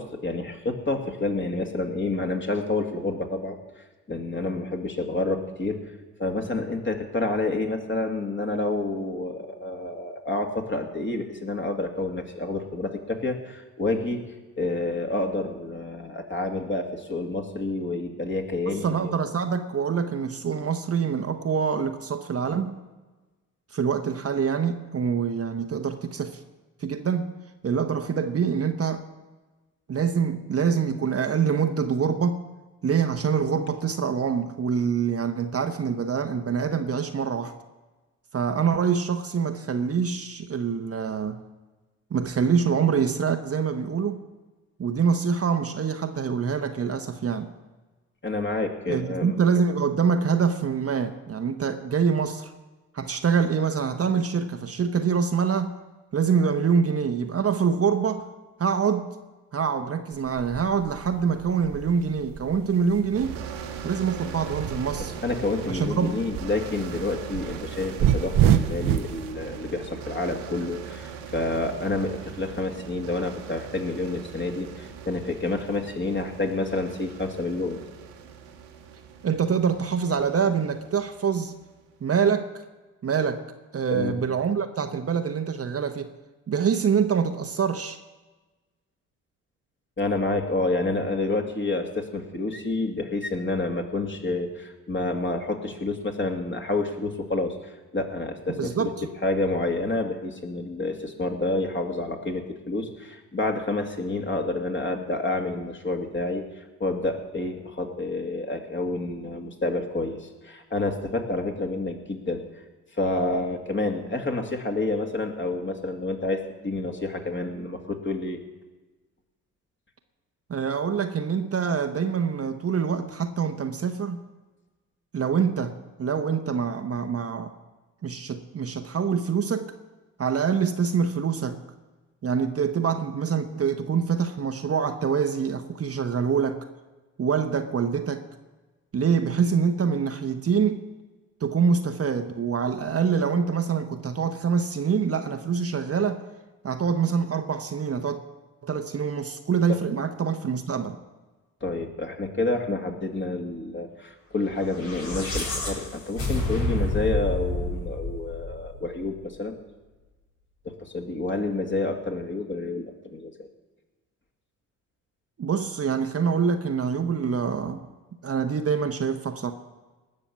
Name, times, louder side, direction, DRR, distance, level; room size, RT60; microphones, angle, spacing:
voice 1, 0.0-3.6 4.1-5.8 6.2-14.2 14.6-19.1 48.2-49.3 65.0-77.8 83.9-84.2 90.0-98.9 99.2-106.4 106.8-112.4 113.0-118.4 151.6-159.5 160.6-163.5, left 2 dB, 30° left, 3 dB, 2.5 m, -29 dB
voice 2, 18.7-22.8 23.7-26.4 26.8-27.3 27.6-29.1 29.9-32.4 32.8-37.5 38.3-41.4 42.1-44.2 44.8-47.5 48.9-52.5 52.9-55.8 56.1-58.3 58.6-59.1 59.5-63.4 63.8-65.1 65.7-66.2 79.2-81.6 82.0-82.6 83.0-83.4 83.7-86.1 86.5-88.0 98.5-99.1 120.5-124.2 125.1-127.5 128.0-129.7 130.2-131.6 132.2-136.7 137.2-138.3 138.9-140.8 141.4-146.2 146.6-148.2 148.6-151.0 165.4-167.8 168.2-169.5, right 6 dB, 35° right, 7 dB, 1.1 m, -25 dB
sound 1, 60.1-65.4 65.7-69.2, right 10 dB, 55° right, 1.0 m, -27 dB
sound 2, 63.1-81.8, right 7 dB, 75° right, 1.6 m, -40 dB
sound 3, 154.6-159.0, left 2 dB, 80° left, 3.8 m, -29 dB
19.0 x 6.5 x 7.3 m, 1.2 s
hypercardioid pair, 50°, 40 cm